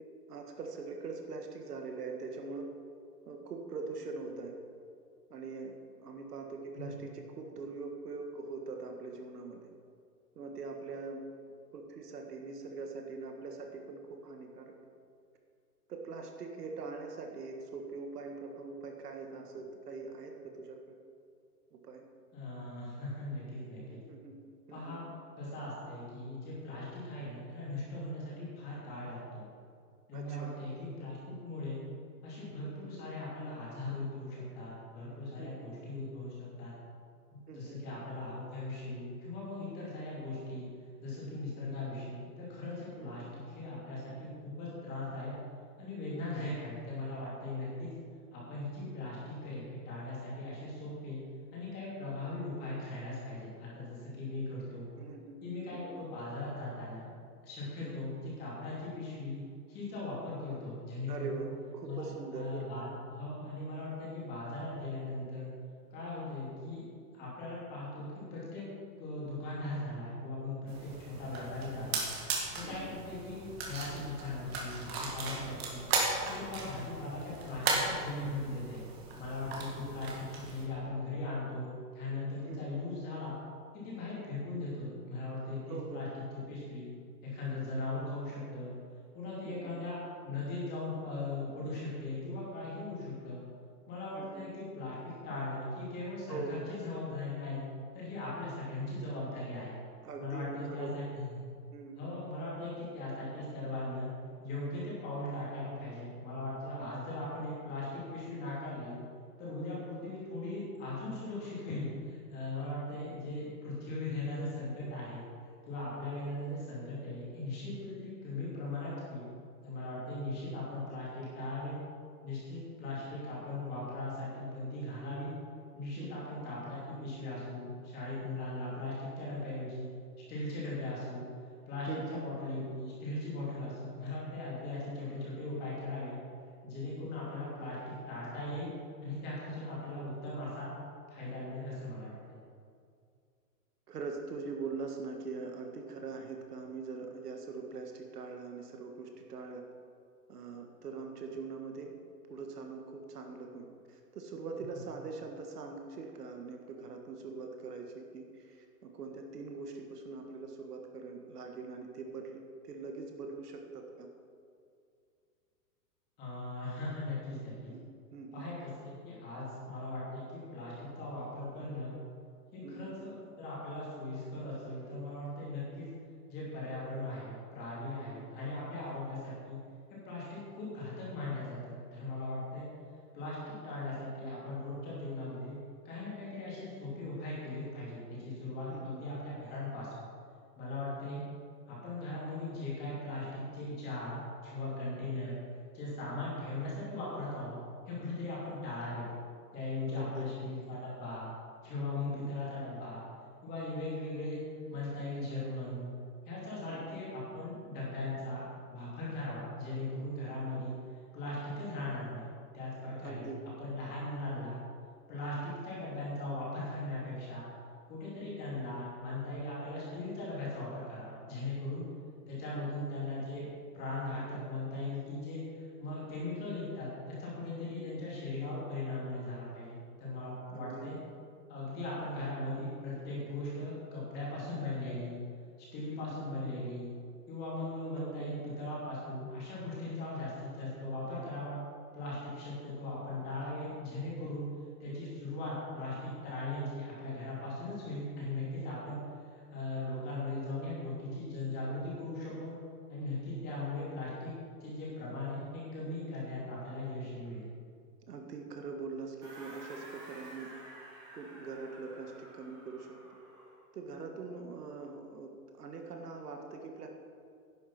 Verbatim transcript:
आजकाल सगळीकडेच प्लास्टिक झालेलं आहे. त्याच्यामुळं अ, खूप प्रदूषण होत आहे आणि आम्ही पाहतो की प्लास्टिकचे खूप दुरुपयोग होतात आपल्या जीवनामध्ये किंवा ते आपल्या पृथ्वीसाठी, निसर्गासाठी आणि आपल्यासाठी पण खूप हानिकारक आहे. तर प्लास्टिक हे टाळण्यासाठी एक सोपे उपाय आणि प्रभावी उपाय काय आहेत, असं काही आहेत का तुझ्याकडे उपाय? अ, नक्कीच, नक्कीच. हं, हं. हं, हं. पहा कसं असतंय, की जे प्लास्टिक आहे ना, त्याला नष्ट होण्यासाठी फार काळ लागतो. आणि मला अच्छा. वाटतंय, की प्लास्टिकमुळे असे भरपूर सारे आपल्याला आजार उद्भवू शकतात, भरपूर हं, साऱ्या हं. गोष्टी उद्भवू शकतात. हं, जसं हं. की आपल्याला आरोग्याविषयी किंवा मग इतर साऱ्या गोष्टी, जसं की निसर्गाविषयी. तर खरंच हे प्लास्टिक हे आपल्यासाठी खूपच त्रासदायक आणि वेदनादायक आहे. तर मला वाटतंय नक्कीच आपण ही जी प्लास्टिक आहे, हे टाळण्यासाठी असे सोपे आणि काही प्रभावी उपाय करायलाच पाहिजेत. आता जसं की मी करतो, हं, हं, हं. की मी काय करतो बाजारात जाताना हं, शक्यतो हं. जी कापडाची पिशवी हिचा वापर करतो. अरे जेणेकरून वाह! मला खूपच सुंदर अ, बरं का. बा हो आणि मला वाटतं की बाजारात गेल्यानंतर काय होतंय, की आपल्याला पाहतो की प्रत्येक अ, दुकानदार झाला किंवा मग प्रत्येक छोटा व्यापारी झाला, ते हं, काय हं. करतंय की फळाच्या दुकानाची, भाजीपाल्याची अशी फार भाजीपाला त्या प्लास्टिकच्या थैलीमध्ये देते. मला वाटतं ती प्लास्टिकची थैली आपण घरी आणतो. त्यानंतर हं, तिचा हं. यूज झाला, की ती बाहेर फेकून देतो. मला वाटतंय हो, तीच हो. प्लास्टिकची पिशवी एखादं जनावर खाऊ शकतं. पुन्हा ती हं, हं. एखाद्या नदीत जाऊन प पडू शकते किंवा काहीही होऊ शकतं. मला हं, हं. वाटतंय की प्लास्टिक टाळणं ही केवळ हो. सरकारची जबाबदारी नाही, तर ही आपल्या सगळ्यांची जबाबदारी आहे. मला अगदी वाटतंय खरं त्यासाठी बोललात. हं, हं. हो, मला वाटतंय की त्यासाठी सर्वांना योग्य ते पाऊल टाकायला पाहिजेत. मला वाटतं आज जर आपण एक प्लास्टिक पिशवी नाकारली, तर उद्या पृथ्वी थोडी अजून सुरक्षित होईल. अ, मला वाटतंय जे पृथ्वीवर येणारं संकट आहे किंवा आपल्यावर येणारं जे संकट आहे, हे निश्चितपणे कमी प्रमाणात होईल. तर मला वाटतंय निश्चित आपण प्लास्टिक टाळावे. निश्चित प्लास्टिक आपण वापरासाठी बंदी घालावी. हं, निश्चित हं. आपण कापडाची पिशवी असू, शाळेत मुलांना प्लास्टिकच्या डब्याऐवजी स्टीलचे डबे असू, हं, प्लास्टिकच्या हं. बॉटलऐवजी स्टीलची बॉटल असू. मला वाटतंय अगदी असे छोटे-छोटे उपाय करावे, जेणेकरून आपल्याला प्लास्टिक टाळता येईल आणि त्यापासून आपल्याला उत्तम असा फायदा मिळेल असं मला वाटतंय. खरंच तू जे बोललास ना, की अगदी खरं आहेत का आम्ही जर या सर्व प्लास्टिक टाळलं आणि सर्व गोष्टी टाळल्या, अ, तर आमच्या जीवनामध्ये पुढे चालून खूप चांगलं होईल. तर सुरुवातीला साध्या शब्दात सांगशील का नेमकं घरातून सुरुवात करायची, की कोणत्या तीन गोष्टीपासून आपल्याला सुरुवात करावी लागेल आणि ते बदलू ते लगेच बदलू शकतात का? अ, नक्कीच, नक्कीच. हं, हं. पहा हे कसं आहे, की आज मला वाटतंय, की प्लास्टिकचा वापर करणं हे हं, हं. खरंच जर आपल्याला सोयीस्कर असेल, तर मला वाटतंय नक्कीच जे पर्यावरण आहे, प्राणी आहेत आणि आपल्या आरोग्यासाठी हे प्लास्टिक खूप घातक मानलं जातं. तर मला वाटतंय प्लास्टिक टाळण्यासाठी आपण रोजच्या जीवनामध्ये काही ना काहीतरी असे सोपे उपाय केलेच पाहिजेत. त्याची सुरुवात हं, हं. अगदी आपल्या घरांपासून. मला वाटतंय आपण घरामध्ये जे काही प्लास्टिकचे जार किंवा कंटेनर जे सामान ठेवण्यासाठी वापरत आहोत, हे कुठेतरी आपण टाळावेत. त्याऐवजी आपण अगदी. स्टीलचा डब्बा किंवा मग हं, हं. पितळाचा डब्बा किंवा हे वेगवेगळे म्हणता येईल जर्मन हं, हं. ह्याच्यासारखे आपण डब्यांचा वापर करावा, जेणेकरून घरामध्ये प्लास्टिकच राहणार नाही. त्याचप्रकारे अगदी. आपण लहान मुलांना प्लास्टिकच्या डब्यांचा वापर करण्यापेक्षा कुठेतरी त्यांना म्हणता येईल आपल्याला स्टीलच्या डब्याचा वापर करावा. जेणेकरून त्याच्यामधून त्यांना जे प्राणघातक म्हणता येईल, की जे मग केमिकल निघतात, त्याचा कुठेतरी त्यांच्या शरीरावर परिणाम नाही झाला पाहिजे. तर मला अगदी. वाटतंय अगदी आपण घरामध्ये प्रत्येक गोष्ट कपड्यापासून बनलेली, स्टीलपासून बनलेली किंवा मग हो, म्हणता येईल पितळापासून अशा गोष्टींचा जास्तीत जास्त वापर करावा. प्लास्टिक शक्यतो आपण टाळावे, जेणेकरून त्याची सुरुवात प्लास्टिक टाळण्याची आपल्या घरापासूनच होईल आणि नक्कीच आपण अ, लोकांमध्ये जाऊन या गोष्टीची जनजागृती करू शकू आणि नक्कीच त्यामुळे प्लास्टिकचे जे प्रमाण आहे हे कमी करण्यात आपल्याला यश मिळेल. अगदी खरं बोललास, की तू अशाच प्रकाराने तू घरातलं प्लास्टिक कमी करू शकतो. तर घरातून अ, अ, अनेकांना वाटतं, की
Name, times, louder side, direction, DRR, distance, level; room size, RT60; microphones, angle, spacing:
voice 1, 0.3-2.7 3.3-4.5 5.3-9.7 10.3-11.2 11.7-14.7 15.9-20.8 21.7-22.0 23.9-24.4 24.7-25.0 30.1-30.5 32.7-32.9 35.4-35.7 37.5-37.8 43.0-43.3 46.2-46.5 55.0-55.4 55.7-55.9 57.8-57.9 61.1-62.8 72.6-72.9 82.5-82.7 85.7-86.0 89.4-89.7 94.2-94.5 96.3-96.6 100.0-101.0 101.7-102.0 106.8-106.9 126.0-126.3 131.9-132.2 143.9-149.6 150.3-152.0 152.3-164.1 167.7-167.8 168.1-168.4 172.6-173.0 178.1-178.3 188.7-189.1 198.5-198.6 199.9-200.3 202.1-202.4 206.7-206.8 213.0-213.4 222.5-222.9 227.8-227.9 230.5-230.9 236.1-236.2 237.9-238.3 258.1-260.5 261.1-263.0 263.7-266.9, right 4 dB, 70° right, 3 dB, 1.7 m, -43 dB
voice 2, 22.3-24.0 24.7-25.1 25.4-29.5 30.1-31.8 32.2-36.7 37.5-40.7 41.0-43.2 43.5-45.3 45.8-47.9 48.3-51.2 51.5-54.9 55.4-57.1 57.4-59.4 59.7-61.4 61.8-62.1 62.3-65.5 65.9-66.9 67.1-68.6 69.0-72.0 72.5-75.8 76.2-78.8 79.2-83.3 83.8-86.1 86.5-86.9 87.2-88.7 89.1-90.0 90.2-93.4 93.9-97.6 97.9-99.7 100.2-101.4 102.0-104.1 104.4-109.0 109.4-115.2 115.7-119.2 119.6-121.8 122.2-125.3 125.7-129.9 130.3-131.2 131.7-136.2 136.6-138.7 139.0-140.7 141.1-142.4 166.2-167.7 168.3-171.9 172.5-175.9 176.3-179.6 180.0-182.7 183.1-185.6 185.8-190.0 190.6-191.2 191.7-195.3 195.7-197.5 197.9-199.0 199.5-201.3 201.6-203.0 203.4-204.4 204.7-205.9 206.3-210.7 211.1-212.3 212.5-213.3 213.6-214.6 215.1-217.5 217.9-221.8 222.3-223.4 223.7-231.0 231.5-235.2 235.7-236.9 237.3-241.6 241.9-244.4 244.8-249.0 249.3-252.6 252.9-254.3 254.6-257.4, left 2 dB, 20° left, -7 dB, 3.2 m, -39 dB
sound 1, 70.7-80.7, right 3 dB, 40° right, 2.0 m, -37 dB
sound 2, 259.2-263.6, right 2 dB, 10° right, 0.9 m, -51 dB
11.0 x 9.0 x 6.0 m, 2.3 s
hypercardioid pair, 170°, 49 cm